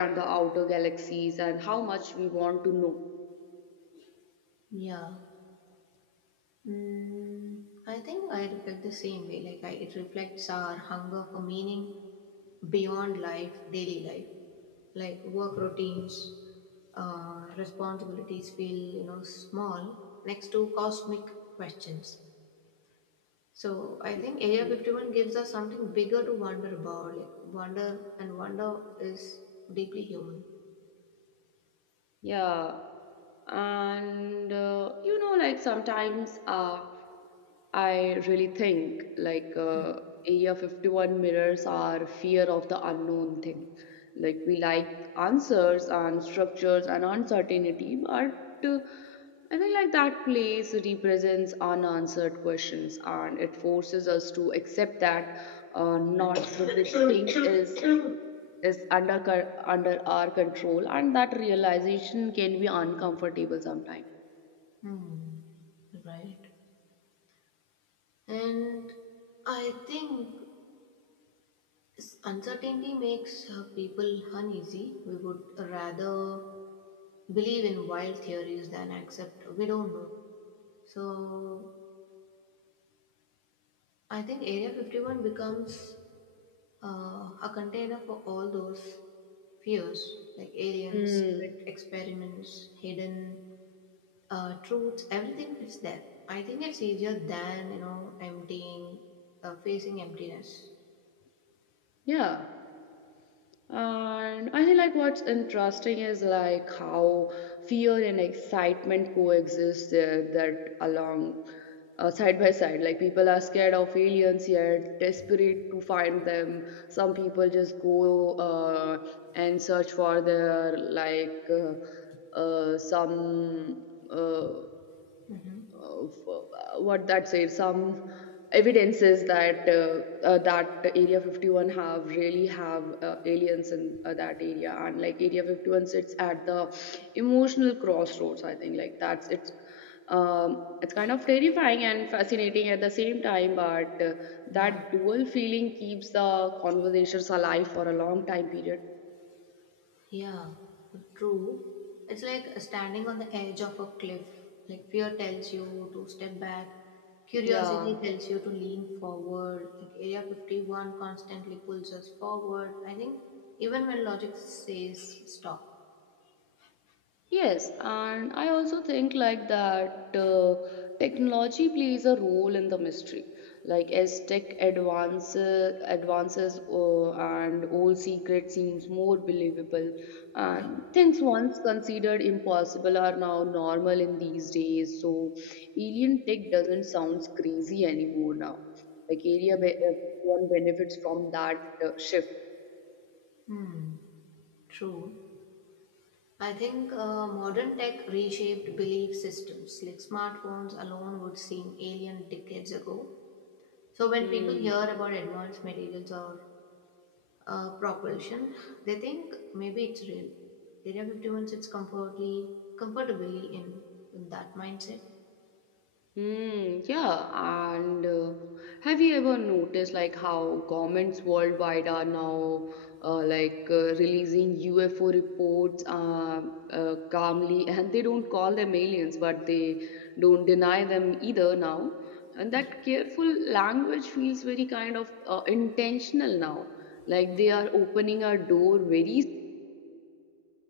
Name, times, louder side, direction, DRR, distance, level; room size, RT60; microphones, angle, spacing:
voice 1, 0.0-3.0 24.6-24.7 32.2-32.8 33.5-36.9 37.7-38.9 39.2-49.2 49.5-58.2 58.6-64.0 90.9-91.5 102.1-102.5 103.7-122.0 122.3-123.8 124.1-124.7 125.7-128.3 128.5-139.4 139.7-148.8 157.5-157.9 167.3-188.6 189.1-190.0 190.2-192.2 204.2-204.7 216.2-231.9 232.3-236.6 237.1-239.2, left 9 dB, 80° left, 14 dB, 0.7 m, -27 dB
voice 2, 4.7-5.2 6.6-11.9 12.6-14.3 14.9-16.3 16.9-21.3 21.6-22.2 23.6-29.4 29.7-30.4 39.7-39.9 64.8-65.4 65.9-66.4 68.3-68.9 69.5-70.4 72.0-76.5 77.3-80.1 81.0-81.7 84.1-85.9 86.8-89.0 89.6-93.4 94.3-99.0 99.4-100.7 124.4-124.5 125.3-125.7 141.0-141.1 144.5-144.8 150.1-150.6 150.9-151.6 152.1-154.4 154.7-156.7 157.3-163.3 163.6-165.6 170.2-170.4 180.5-180.7 193.5-194.0 194.7-195.2 196.4-203.1 204.0-206.4 207.5-210.3 210.8-212.5 212.8-213.8 214.1-215.0 232.5-232.7, left 8 dB, 65° left, 10 dB, 1.8 m, -35 dB
29.0 x 25.5 x 7.0 m, 2.6 s
omnidirectional pair, 2.4 m